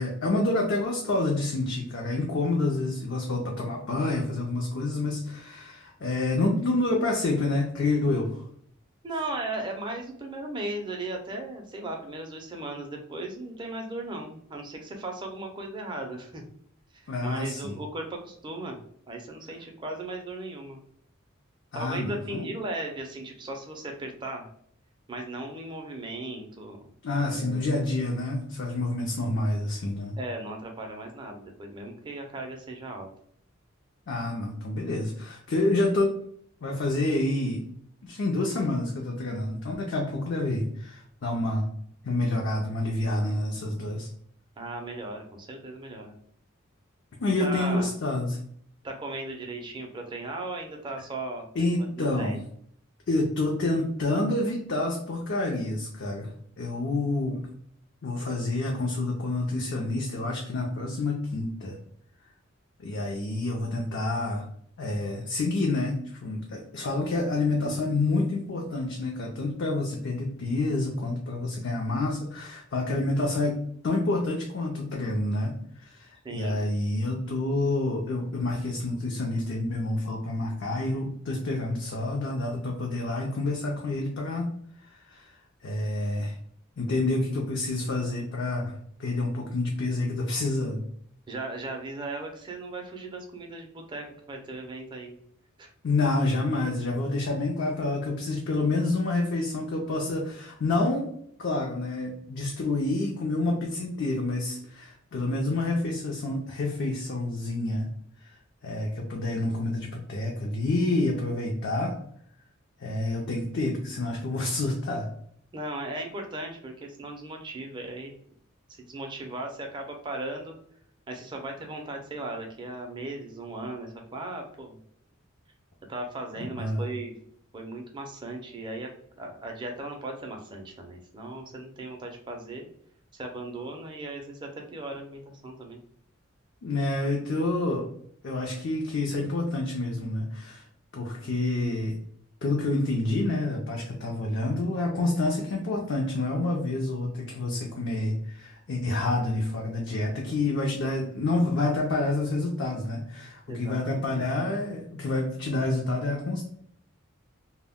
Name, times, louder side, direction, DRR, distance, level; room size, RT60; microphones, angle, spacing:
voice 1, 0.0-8.4 17.1-17.8 21.7-22.5 27.0-30.1 34.1-36.2 36.6-37.6 38.0-41.7 42.0-44.1 47.2-48.4 51.6-52.4 53.1-56.3 56.6-57.5 58.0-61.8 62.8-64.4 64.8-84.5 84.9-85.3 85.6-86.3 86.8-90.8 95.8-101.1 101.4-107.9 108.6-111.9 112.8-115.1 126.4-126.8 136.6-137.9 138.2-140.6 140.9-141.9 142.4-156.4, left 2 dB, 60° left, -1 dB, 0.4 m, -28 dB
voice 2, 9.0-16.4 16.9-18.8 19.1-20.8 21.7-24.5 25.1-26.9 27.2-27.7 30.2-33.1 44.6-46.1 47.4-47.9 48.8-52.4 76.2-76.6 91.3-95.2 95.6-95.7 115.5-118.1 118.7-120.6 121.1-124.8 125.9-127.1 127.5-132.7 133.1-135.8 153.5-154.1, right 2 dB, 25° right, 2 dB, 0.4 m, -37 dB
2.1 x 2.1 x 3.5 m, 0.65 s
head